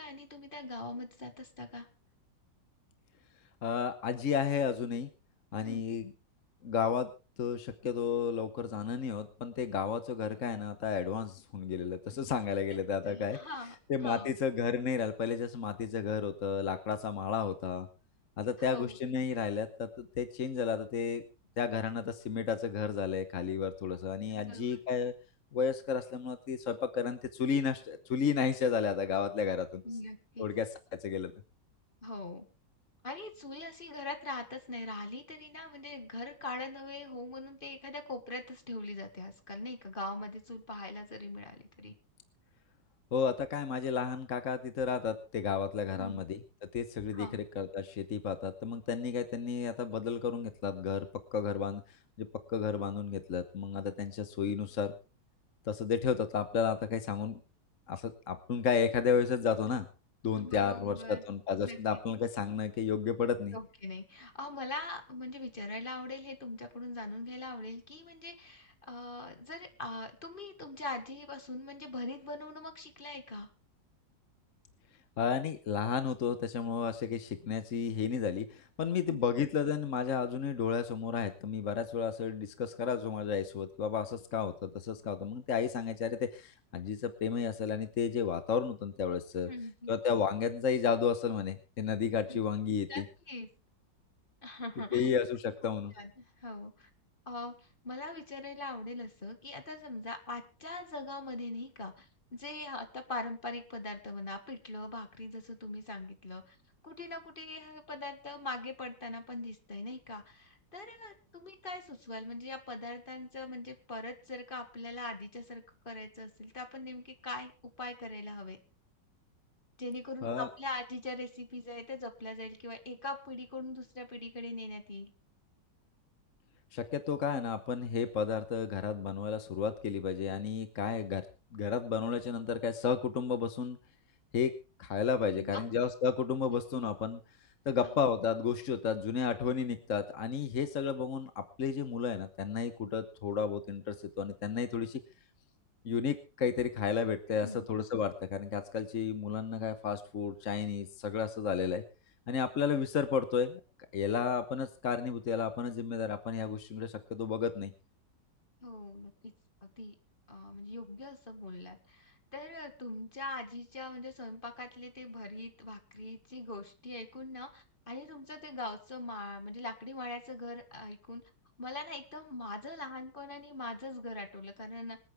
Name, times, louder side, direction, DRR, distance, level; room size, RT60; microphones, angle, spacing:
voice 1, 0.0-1.9 5.6-5.8 13.0-13.8 14.0-14.3 18.7-19.0 24.3-24.8 29.8-30.5 32.0-32.5 33.0-41.9 45.9-46.2 47.1-47.4 60.3-61.2 61.6-62.0 63.5-73.5 79.1-79.2 89.5-89.9 92.3-92.4 92.9-93.5 94.4-95.1 95.6-96.9 97.3-106.6 106.8-117.5 117.8-118.6 119.8-125.1 135.3-135.6 136.7-136.8 137.8-137.9 147.4-147.7 158.6-159.3 159.6-160.0 160.3-171.2 171.6-175.0, left 2 dB, 30° left, 7 dB, 1.8 m, -42 dB
voice 2, 3.6-5.1 5.5-6.1 6.6-7.1 7.4-13.4 13.9-17.9 18.4-21.2 21.6-25.1 25.5-29.8 30.4-30.7 31.0-31.3 43.1-46.4 46.7-51.8 52.2-54.9 55.6-57.4 57.9-59.9 60.2-63.6 75.2-89.5 89.9-93.0 94.9-95.9 120.2-120.5 126.7-131.3 131.5-133.8 134.3-134.5 134.8-137.2 137.7-145.0 145.8-151.8 152.3-153.6 153.9-157.7, left 6 dB, 50° left, 10 dB, 1.1 m, -32 dB
26.0 x 9.1 x 3.5 m, 0.33 s
omnidirectional pair, 2.0 m